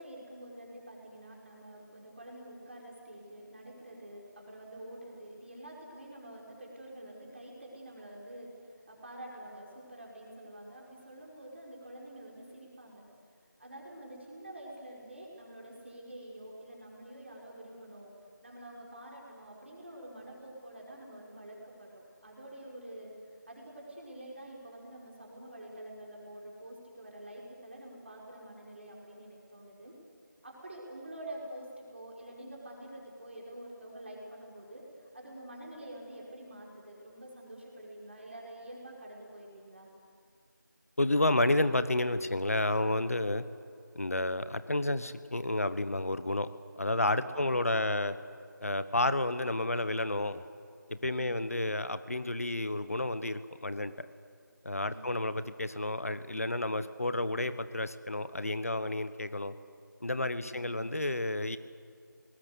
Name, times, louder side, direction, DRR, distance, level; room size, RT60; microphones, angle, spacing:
voice 1, 0.0-8.5 8.9-13.0 13.6-18.1 18.4-23.1 23.5-29.9 30.4-39.9 47.3-47.6 51.1-51.5 54.8-55.1 60.3-60.9, right 1 dB, 35° right, -2 dB, 5.0 m, -47 dB
voice 2, 41.0-43.4 43.9-46.5 46.8-48.2 48.6-50.4 50.9-53.9 54.6-59.5 60.0-61.6, left 2 dB, 45° left, 13 dB, 1.1 m, -31 dB
27.5 x 20.0 x 8.2 m, 2.3 s
figure-of-eight pair, 170°, 10 cm